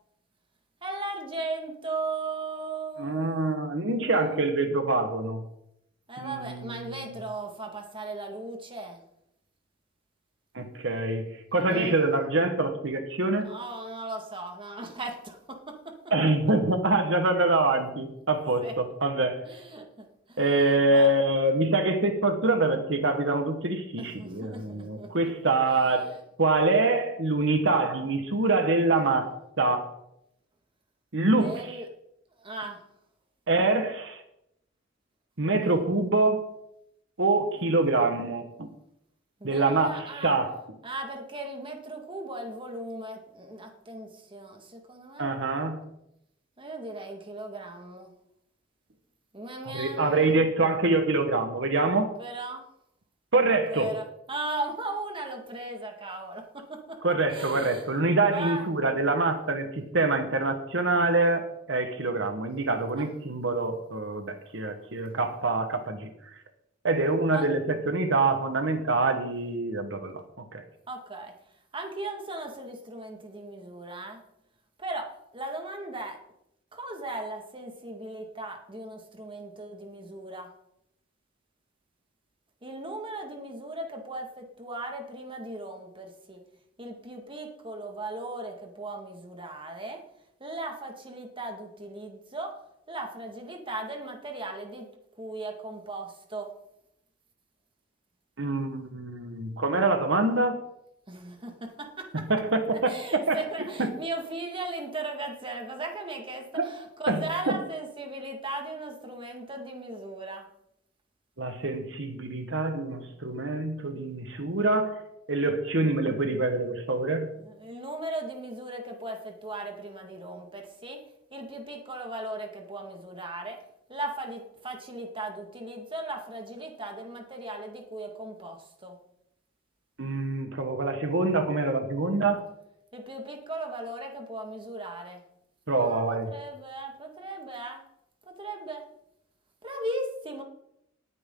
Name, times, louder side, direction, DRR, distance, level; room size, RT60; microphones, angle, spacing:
voice 1, 0.8-3.6 4.0-4.4 6.1-9.0 11.6-12.0 13.4-15.9 18.4-18.7 19.4-21.1 24.0-25.1 25.4-25.5 31.3-31.9 32.4-32.8 35.6-35.8 37.6-37.7 39.4-40.3 40.8-45.3 46.6-48.1 49.3-50.4 52.2-52.6 53.7-57.0 57.3-57.9 58.3-58.6 62.9-63.1 67.3-67.5 70.9-71.3 71.7-74.2 74.8-76.2 76.7-80.5 82.6-86.4 86.8-90.0 90.4-92.6 92.9-94.9 95.2-96.5 101.1-102.3 102.9-110.4 117.4-121.0 121.3-123.6 123.9-129.0 132.9-135.2 135.7-137.8 138.4-138.9 139.6-140.4, right 2 dB, 25° right, 3 dB, 2.0 m, -37 dB
voice 2, 3.0-5.4 6.2-7.2 10.5-11.2 11.5-13.5 16.1-19.4 20.4-26.1 26.4-29.3 29.6-29.9 31.1-31.8 33.5-34.2 35.4-36.5 37.2-38.7 39.4-40.5 45.2-45.8 49.6-52.1 53.3-53.9 57.0-66.1 66.8-70.6 98.4-100.5 102.3-103.4 103.8-103.9 106.5-106.7 107.1-107.6 111.4-115.0 115.3-117.3 130.0-132.4 135.7-136.3, right 2 dB, 70° right, 6 dB, 1.4 m, -25 dB
18.5 x 9.8 x 3.9 m, 0.79 s
head